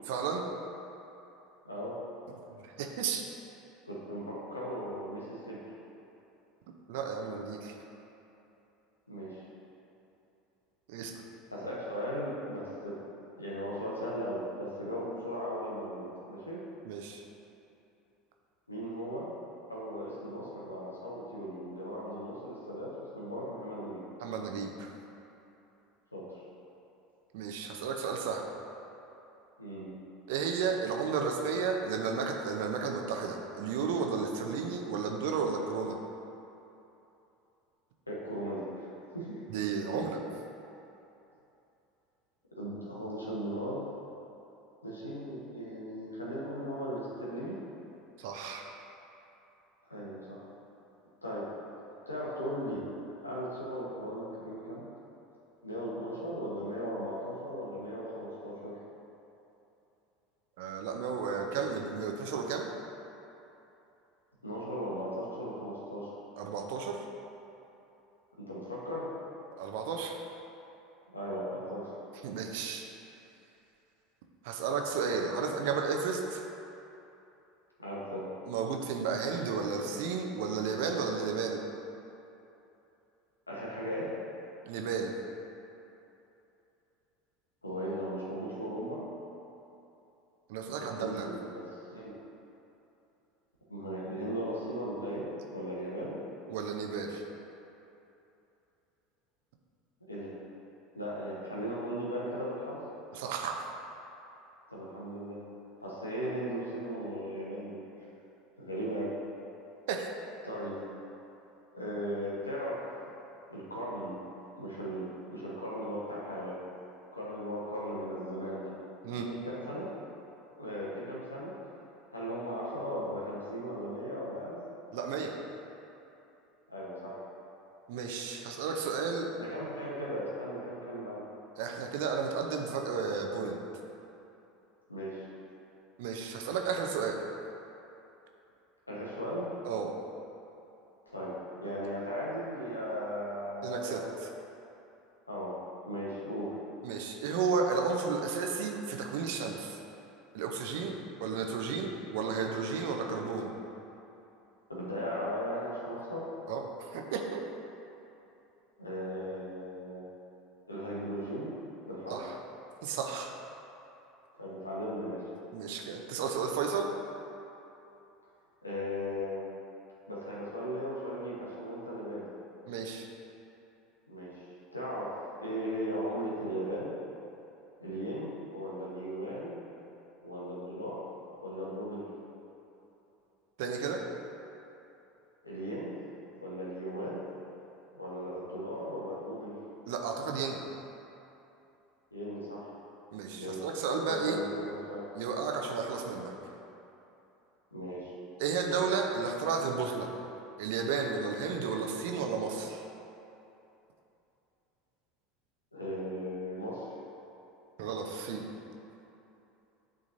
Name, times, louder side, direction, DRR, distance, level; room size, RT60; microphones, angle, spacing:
voice 1, 0.0-0.5 2.4-3.3 6.9-7.8 10.9-11.1 16.8-17.2 24.2-24.9 27.3-28.4 30.3-36.0 39.5-40.2 48.2-48.7 60.6-62.7 66.4-67.1 69.6-70.2 72.2-72.9 74.4-76.4 78.5-81.6 84.7-85.1 90.5-91.3 96.5-97.2 103.1-103.7 109.9-110.1 119.0-119.3 124.9-125.3 127.9-129.3 131.6-133.6 136.0-137.2 139.6-139.9 143.6-144.0 146.8-149.8 150.3-150.9 151.2-153.5 156.5-157.4 162.1-162.4 162.8-163.3 165.5-166.9 172.7-173.1 183.6-184.0 189.9-190.6 193.1-194.4 195.1-196.3 198.4-200.1 200.6-202.8 207.8-208.5, right 5 dB, 65° right, 3 dB, 0.6 m, -33 dB
voice 2, 1.6-2.0 3.9-5.6 9.1-9.5 11.5-13.0 13.4-16.6 18.7-19.3 19.7-22.9 23.1-24.0 26.1-26.4 29.6-29.9 38.1-38.9 39.1-39.4 42.6-43.8 44.8-47.5 49.9-50.5 51.2-51.5 52.1-52.9 53.2-54.8 55.6-58.8 64.4-66.1 68.4-69.1 71.1-71.9 77.8-78.3 83.5-84.1 87.6-89.0 90.8-92.2 93.7-95.2 95.5-96.2 100.1-100.3 100.9-102.8 104.7-105.4 105.8-107.8 108.6-109.1 110.4-110.8 111.7-112.8 113.5-114.2 114.6-116.6 117.1-118.7 119.2-119.9 120.5-121.5 122.1-124.6 126.7-127.2 129.4-131.2 134.9-135.2 138.9-139.5 141.1-144.0 145.3-145.6 145.9-146.5 154.7-156.2 158.8-160.0 160.7-161.5 161.9-162.2 164.4-165.2 168.6-169.4 170.1-172.3 174.1-174.4 174.7-176.9 177.8-179.6 180.2-181.0 181.4-182.0 185.4-185.9 186.4-187.2 187.9-189.5 192.1-192.7 193.4-193.6 194.0-195.1 197.7-198.1 205.7-206.9, equal, 90° left, -5 dB, 1.1 m, -37 dB
11.0 x 3.8 x 2.6 m, 2.9 s
figure-of-eight pair, 75°, 0 cm